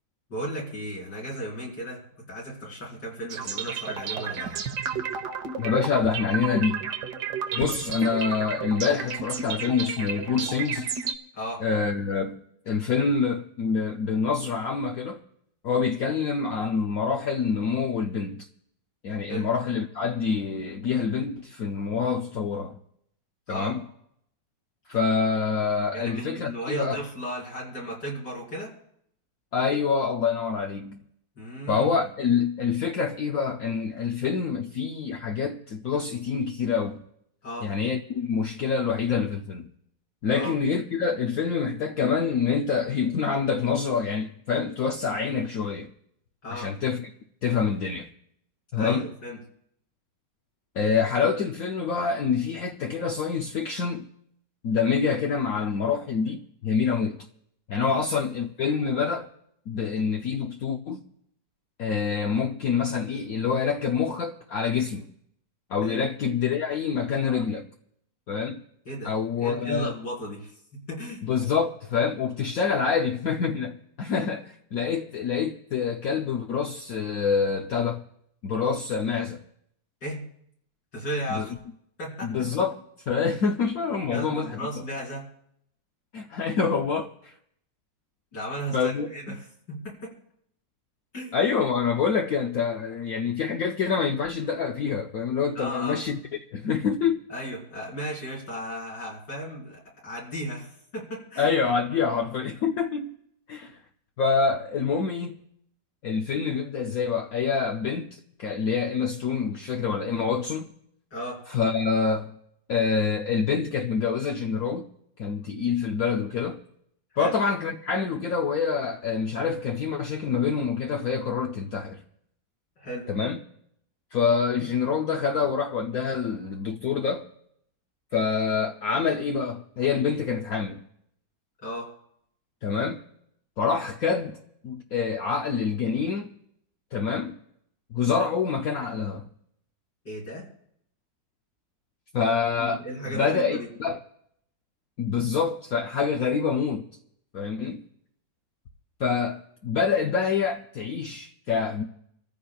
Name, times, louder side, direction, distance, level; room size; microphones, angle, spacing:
voice 1, 0.3-4.6 11.3-11.7 19.3-19.5 23.5-23.7 25.9-28.7 31.4-32.1 37.4-37.7 40.3-40.5 46.4-46.7 48.8-49.4 57.8-58.1 65.8-66.0 68.9-71.2 80.0-80.2 80.9-81.5 82.0-82.7 84.1-85.3 88.3-90.1 91.1-91.3 95.6-96.0 97.3-101.5 111.1-111.4 117.1-117.4 122.8-123.1 131.6-131.9 140.1-140.5 142.6-143.7, equal, 80° left, 5.2 m, -35 dB
sound 1, 3.3-11.1, right 6 dB, 75° right, 1.5 m, -32 dB
voice 2, 5.6-6.8 7.5-10.9 11.6-15.2 15.6-18.5 19.0-22.8 23.5-23.8 24.9-27.0 29.5-31.0 31.7-37.0 37.6-39.7 40.2-45.9 46.5-47.1 47.4-48.1 48.7-49.1 50.8-54.1 54.6-57.3 57.7-59.3 59.7-61.0 61.8-65.1 65.7-67.7 68.3-68.6 69.0-69.9 71.3-78.0 78.4-79.4 81.3-81.5 82.2-82.8 83.1-84.6 86.1-87.3 88.7-89.4 91.3-96.2 96.5-97.2 101.4-103.1 103.5-103.7 104.2-105.4 106.0-110.7 111.5-112.3 112.7-114.9 115.2-116.6 117.2-122.0 123.1-123.4 124.1-127.3 128.1-130.8 132.6-133.0 133.6-136.3 136.9-137.4 137.9-139.3 142.1-142.8 143.1-144.0 145.0-146.9 147.3-147.8 149.0-151.8, left 6 dB, 60° left, 1.1 m, -26 dB
27.5 x 14.5 x 2.3 m
omnidirectional pair, 1.9 m